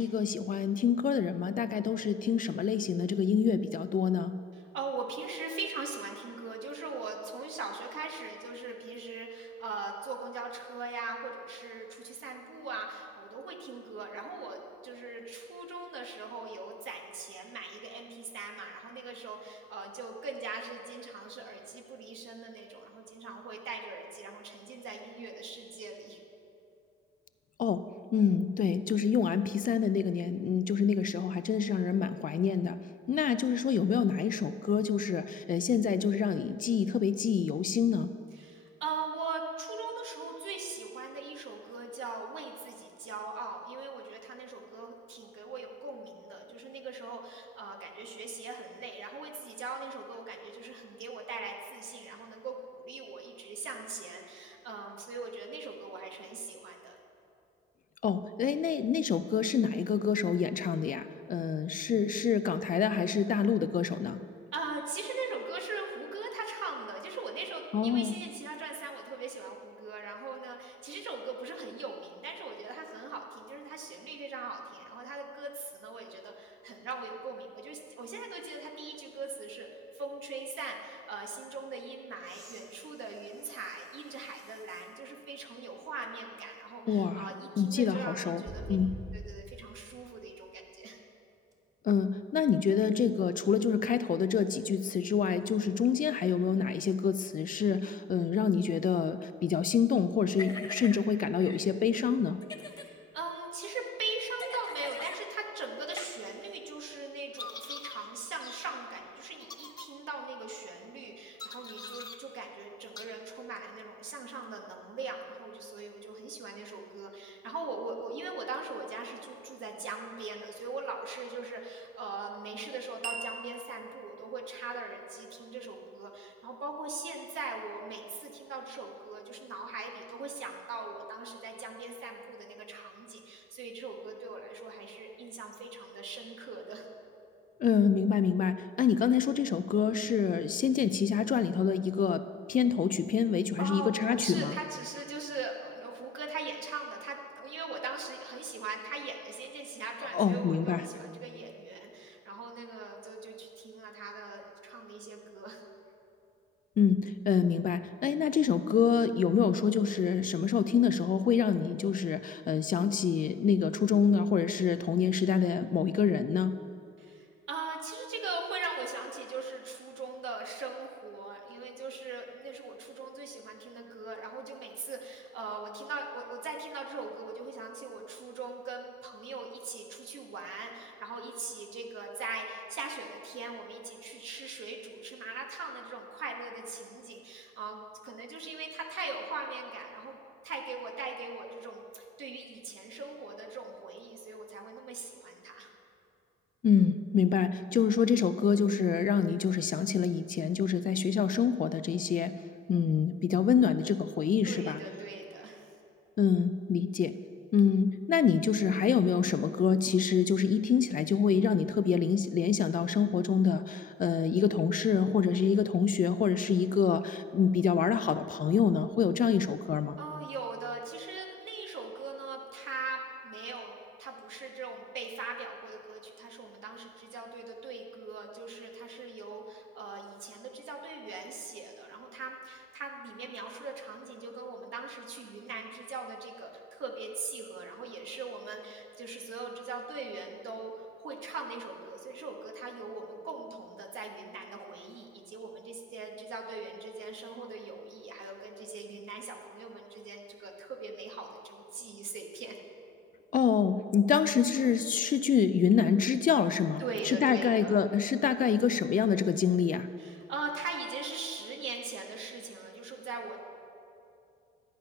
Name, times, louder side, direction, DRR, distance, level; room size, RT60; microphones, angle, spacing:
voice 1, 0.0-4.4 27.6-27.8 28.1-32.8 33.1-38.1 58.0-64.2 67.7-68.1 86.9-87.2 87.6-88.4 88.7-88.9 91.8-102.4 137.6-142.2 142.5-144.5 150.1-150.8 156.8-166.6 196.6-202.3 202.7-204.8 206.2-207.2 207.5-220.0 253.3-259.9, left 7 dB, 40° left, 12 dB, 0.5 m, -27 dB
voice 2, 4.5-26.2 38.3-57.0 64.5-88.6 89.1-91.0 102.7-136.9 143.6-155.6 167.0-190.2 190.4-195.7 204.4-205.7 220.0-252.6 256.8-257.8 260.0-263.4, right 4 dB, 75° right, 2 dB, 1.5 m, -41 dB
Breathe In Blow Out, 82.2-85.0 85.6-85.7 88.4-89.7 91.5-91.6, right 1 dB, 15° right, 1.5 m, -46 dB
sound 1, 100.4-101.0 101.4-101.6 102.4-102.9 104.4-105.2 106.0-106.1 107.4-108.0 108.4-108.6 109.4-109.9 111.4-112.2 113.0-113.1, left 3 dB, 20° left, 0.8 m, -42 dB
sound 2, 123.0-127.7, right 6 dB, 40° right, 0.8 m, -47 dB
12.0 x 8.3 x 5.5 m, 2.6 s
cardioid pair, 90°, 20 cm